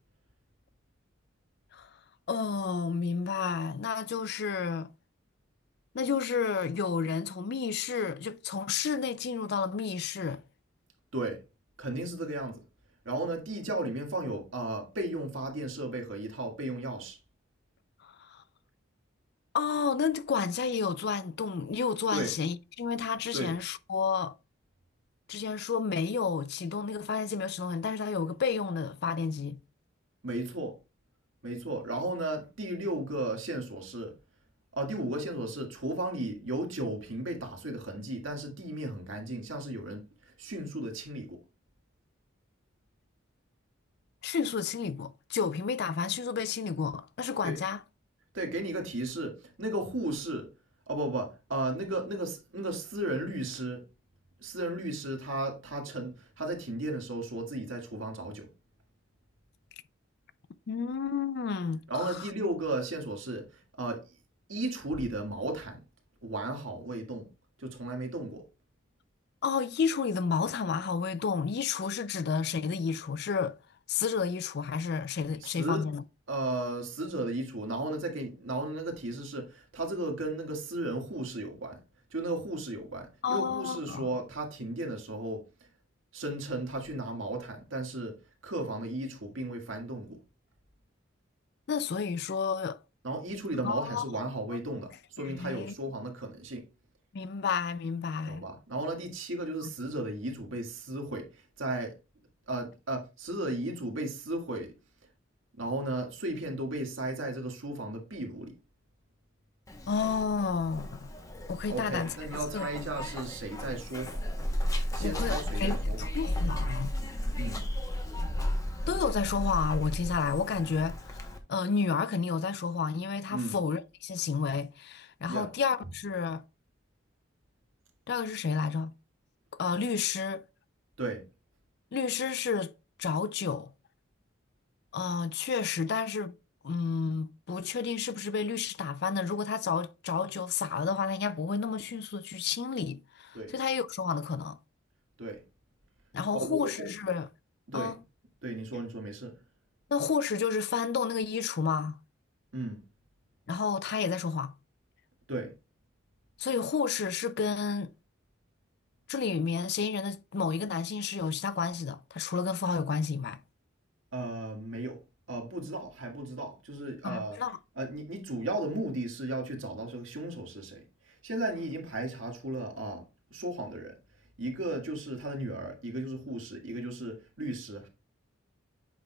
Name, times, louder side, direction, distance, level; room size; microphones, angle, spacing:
voice 1, 2.3-4.9 5.9-10.4 18.0-18.4 19.5-24.3 25.3-29.6 44.2-47.8 60.7-62.3 69.4-73.6 73.9-76.0 83.2-84.1 91.7-92.8 93.6-94.0 95.3-95.7 97.1-98.4 99.6-99.7 109.9-111.1 111.5-112.1 112.5-112.7 115.0-116.9 118.9-126.4 128.1-128.9 129.5-130.4 131.9-132.7 133.0-133.7 134.9-136.3 136.6-144.6 146.1-147.3 147.7-148.0 149.9-151.9 153.5-154.5 156.4-157.9 159.1-163.4 167.0-167.6, left 6 dB, 55° left, 0.4 m, -31 dB
voice 2, 11.8-12.6 13.0-17.2 22.1-22.3 23.3-23.5 30.2-30.8 31.4-34.1 34.7-41.4 47.4-47.6 48.3-50.5 50.9-53.8 54.4-58.5 61.9-64.0 64.5-65.8 66.2-67.3 67.6-68.4 75.4-75.9 76.3-81.8 82.1-85.4 86.1-88.1 88.4-90.2 93.0-96.7 98.2-101.9 102.5-104.7 105.6-108.5 111.7-114.2 114.9-116.1 117.3-117.6 123.3-123.6 125.3-125.5 131.0-131.2 143.3-143.5 145.2-145.4 146.3-146.9 147.7-148.0 148.4-149.3 152.5-152.8 155.3-155.5 164.1-165.0 165.3-167.4 167.8-170.8 171.1-173.0 173.3-173.9 174.4-177.9, right 1 dB, 80° right, 1.7 m, -35 dB
Zipper (clothing), 109.7-121.4, equal, 15° left, 0.8 m, -34 dB
8.1 x 5.9 x 2.2 m
head